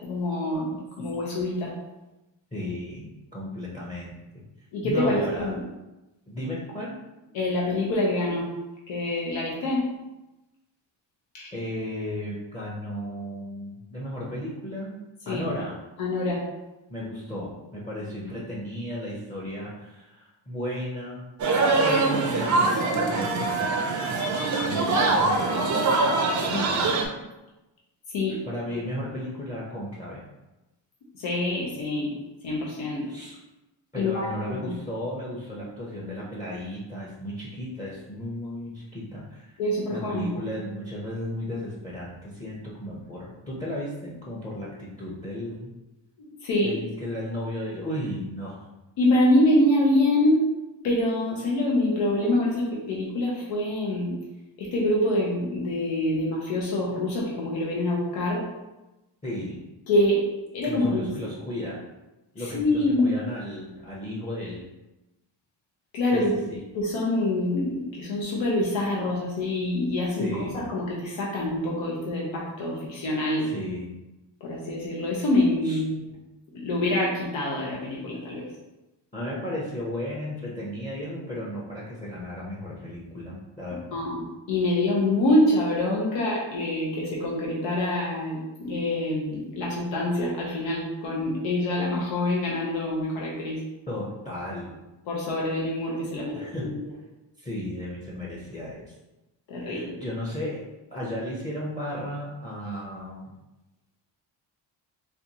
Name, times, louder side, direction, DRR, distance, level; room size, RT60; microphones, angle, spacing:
voice 1, 0.0-1.7 4.7-5.6 7.3-8.5 8.9-9.8 11.3-11.5 15.3-15.4 16.0-16.4 26.5-26.6 28.1-28.4 31.2-32.1 32.4-33.1 34.0-34.7 39.6-40.3 46.2-46.8 49.0-50.4 50.8-54.1 54.6-58.4 59.9-61.1 62.4-63.1 65.9-66.4 66.7-73.5 74.4-76.1 76.5-78.5 83.9-93.6 95.1-96.7 99.5-100.0, left 1 dB, 90° left, -4 dB, 0.9 m, -25 dB
voice 2, 2.5-4.4 4.8-5.5 6.3-6.9 11.5-15.0 15.3-15.7 16.9-21.2 21.8-23.7 24.6-25.9 26.4-26.9 28.5-30.2 33.1-33.4 33.9-39.5 39.9-45.7 46.6-48.6 59.2-59.6 60.6-61.8 62.3-64.7 66.1-66.2 66.5-66.6 70.1-70.6 73.4-74.0 75.6-75.8 79.1-84.0 93.9-94.8 96.3-96.7 97.4-99.0 99.6-100.6 100.9-103.3, left 1 dB, 15° left, -5 dB, 0.7 m, -34 dB
sound 1, 21.4-27.0, right 3 dB, 40° right, 0.5 m, -23 dB
4.3 x 2.4 x 2.8 m, 1.0 s
cardioid pair, 115°, 45 cm